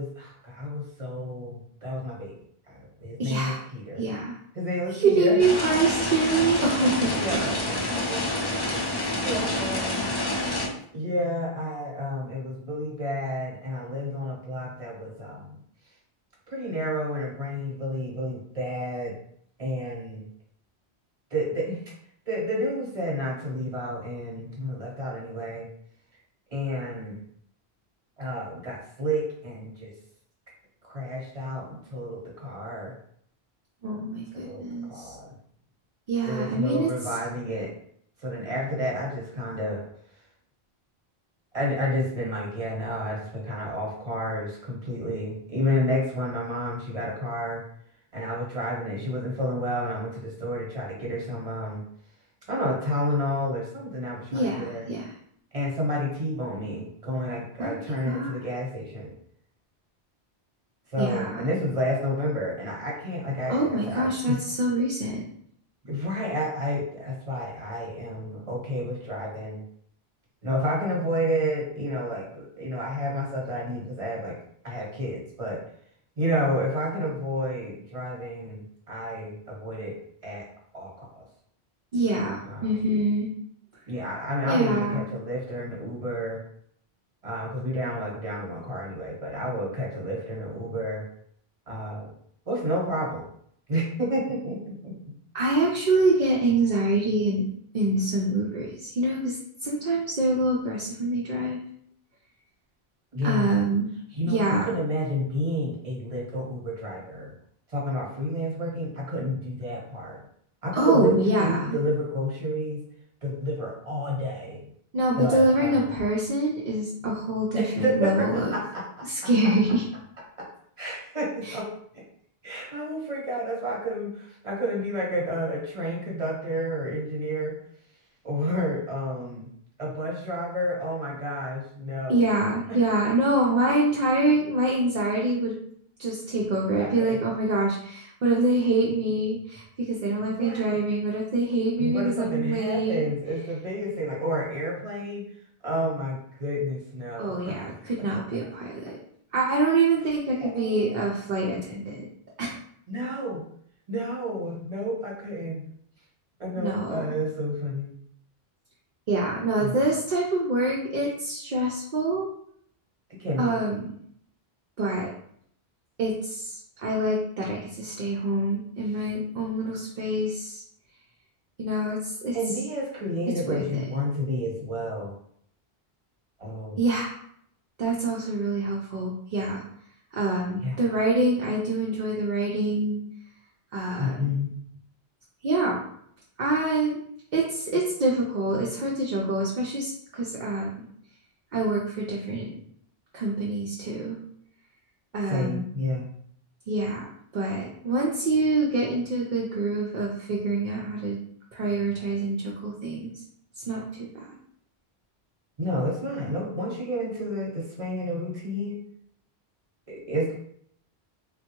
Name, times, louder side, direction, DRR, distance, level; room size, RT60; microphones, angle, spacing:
voice 1, 0.0-2.3 2.7-4.0 4.5-5.4 5.8-5.9 7.2-8.2 9.2-10.1 10.9-15.6 16.5-19.1 19.6-20.2 21.3-21.8 22.3-25.7 26.5-27.2 28.2-29.9 30.8-32.9 34.3-35.3 36.2-37.7 38.2-39.9 41.5-47.6 48.1-51.8 52.5-54.9 55.5-59.1 60.9-64.4 65.8-69.6 70.4-74.4 74.6-75.6 76.2-80.4 80.7-81.3 82.4-82.7 83.9-86.4 87.2-91.0 91.7-92.1 92.4-93.3 93.7-95.0 103.1-103.6 104.1-107.3 107.7-110.2 110.6-112.8 113.2-114.6 115.2-115.9 117.5-119.3 120.4-120.5 120.8-121.7 122.4-127.6 128.2-129.5 129.8-132.2 132.7-132.8 136.8-137.2 140.3-140.8 141.8-145.2 145.6-147.7 148.0-148.1 150.4-151.0 152.9-153.4 153.9-155.7 156.4-157.9 159.6-159.8 163.2-163.6 168.9-169.0 172.3-175.1 176.4-176.8 180.6-180.8 184.0-184.6 195.3-196.1 205.6-208.8 209.9-210.4, equal, 35° right, -3 dB, 1.0 m, -30 dB
voice 2, 3.2-3.6 4.0-4.4 4.9-7.4 8.9-9.2 33.8-35.2 36.1-36.9 54.3-55.1 57.6-58.3 61.0-61.4 63.5-65.2 81.9-83.3 84.5-85.0 95.3-97.4 97.7-101.6 103.2-103.9 104.3-104.7 110.7-111.8 114.9-118.5 119.1-119.8 121.4-121.5 132.1-135.5 136.0-143.0 147.2-149.0 149.3-152.1 152.4-152.6 156.6-157.0 159.1-162.3 163.4-163.8 164.8-165.1 166.0-170.6 171.6-172.3 173.5-173.6 176.8-177.1 177.8-179.6 180.1-183.0 183.7-184.2 185.4-185.8 186.4-187.0 187.3-190.9 191.5-192.5 193.1-194.2 195.1-195.7 196.7-201.2 201.5-203.1 203.7-204.3, right 2 dB, 55° right, -3 dB, 0.6 m, -25 dB
sound 1, 5.4-10.7, left 1 dB, 30° left, 0.5 m, -28 dB
3.4 x 2.2 x 2.9 m, 0.65 s
omnidirectional pair, 1.1 m